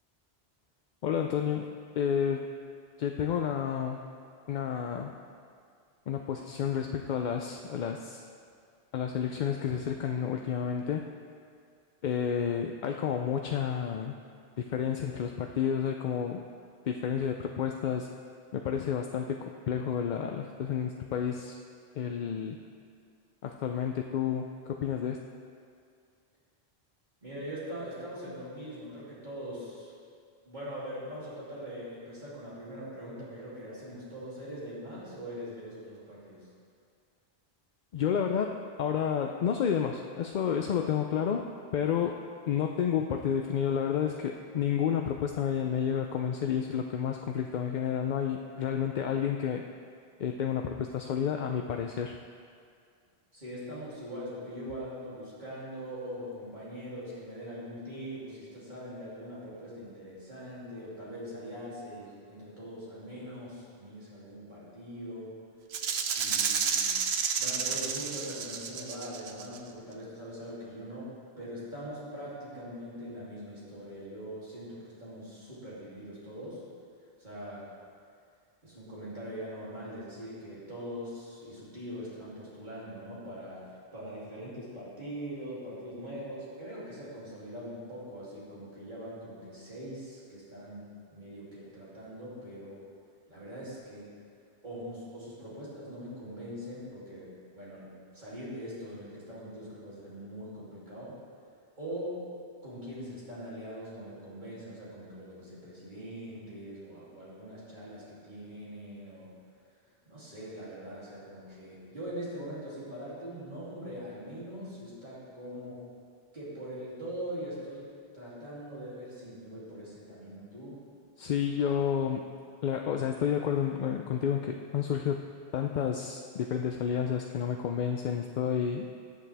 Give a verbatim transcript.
Hola Antonio, Eh, te tengo una, una, una posición respecto a las, a las, a las elecciones que se acercan últimamente. Eh, hay como mucha diferencia entre los partidos, hay como diferencia de propuestas. Me parece bastante complejo la, la situación en este país el, actualmente. ¿Tú qué opinas de esto? Mira, ya está, estamos en lo mismo, creo que todos, bueno, a ver, vamos a tratar de empezar con la primera pregunta que creo que hacemos todos. ¿Eres de más o eres de los otros partidos? Yo la verdad, ahora no soy de más, eso, eso lo tengo claro, pero no tengo un partido definido. La verdad es que ninguna propuesta me, me llega a convencer y eso es lo que más conflicto me genera. No hay realmente alguien que eh, tenga una propuesta sólida, a mi parecer. Sí, estamos iguales, porque yo igual ando buscando compañeros que me den algún tip, o si está- saben de alguna propuesta interesante, o tal vez aliarse entre todos al menos, unirse a algún partido. Y bueno, te voy a ser sincero, esta conversación me va de la mano porque tal vez tú sabes algo que yo no, pero estamos prácticamente en la misma historia. Yo siento que estamos súper divididos todos. O sea, es un comentario ya normal de decir que todos y su tío están postulando, ¿no? Para, para diferentes partidos, partidos nuevos. Creo que se ha consolidado un poco, así como que ya van como que seis que están medio que tratando, pero la verdad es que o, mus- o sus propuestas no me convencen porque, bueno, salir de esto en el que estamos metidos creo que va a ser muy complicado, o con quienes están aliados no me convencen, o sea, como que los vicepresidentes o, o algunas charlas que tienen, o no sé, la verdad, o sea, como que yo en este momento, así para darte un nombre al menos, está como que por el todo yo estoy tratando de ver si me voy por ese camino. ¿Tú? Sí, yo, la- o sea, estoy de acuerdo en- eh, contigo en que han surgido tantas diferentes alianzas que no me convencen. Estoy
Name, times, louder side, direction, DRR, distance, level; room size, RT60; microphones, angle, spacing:
voice 1, 1.0-2.5 3.0-4.0 4.5-5.1 6.1-8.2 8.9-11.1 12.0-14.2 14.6-16.4 16.8-18.1 18.5-21.6 22.0-22.6 23.4-25.2 37.9-42.2 42.5-49.6 50.2-52.2 121.2-122.3 122.6-125.2 125.5-128.9, left 8 dB, 55° left, 4 dB, 0.6 m, -30 dB
voice 2, 27.2-29.9 30.4-36.5 53.3-65.4 66.1-67.0 67.4-76.6 77.2-77.7 78.6-90.8 91.1-92.9 93.3-94.1 94.6-101.2 101.8-102.3 102.6-109.3 110.1-115.9 116.3-120.8, equal, 45° right, -10 dB, 3.0 m, -42 dB
Rattle (instrument), 65.7-69.6, right 6 dB, 90° right, 1.0 m, -31 dB
18.5 x 7.3 x 3.4 m, 2.3 s
omnidirectional pair, 1.0 m